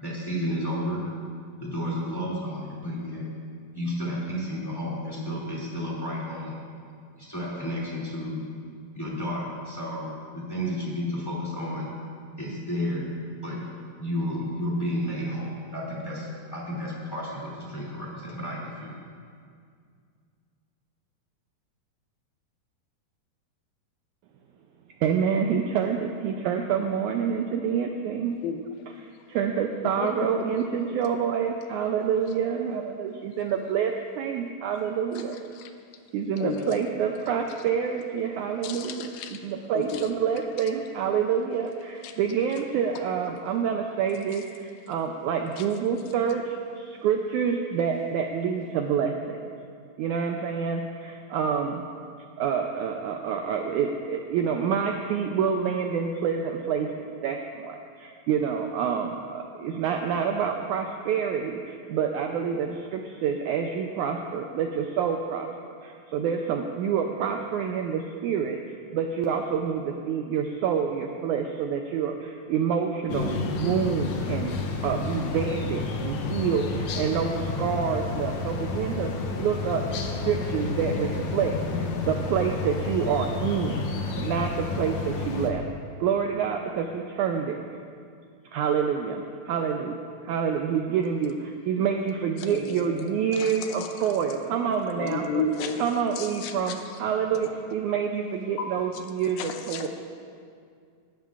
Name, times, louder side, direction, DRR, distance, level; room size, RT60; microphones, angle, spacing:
voice 1, 0.0-1.0 1.6-3.3 3.7-6.5 7.2-8.5 8.9-11.9 12.4-13.1 13.4-13.6 14.0-19.0, equal, 10° left, -5 dB, 1.6 m, -32 dB
voice 2, 25.0-28.4 29.0-35.4 36.1-39.1 39.4-49.4 50.0-51.8 52.4-65.5 65.8-74.6 74.8-79.1 79.4-83.9 84.2-85.7 86.0-87.6 88.4-95.4 95.8-99.9, right 7 dB, 85° right, 3 dB, 1.7 m, -27 dB
voice 3, 36.4-36.9 38.6-39.4 39.7-40.1 42.0-42.1 45.6-45.7 92.4-93.0 93.3-94.1 95.0-95.8 96.2-96.8 98.6-98.7 99.4-99.9, left 4 dB, 85° left, 6 dB, 2.6 m, -32 dB
sound 1, 73.1-85.5, left 3 dB, 70° left, 1.7 m, -30 dB
18.0 x 13.0 x 2.4 m, 2.2 s
omnidirectional pair, 4.1 m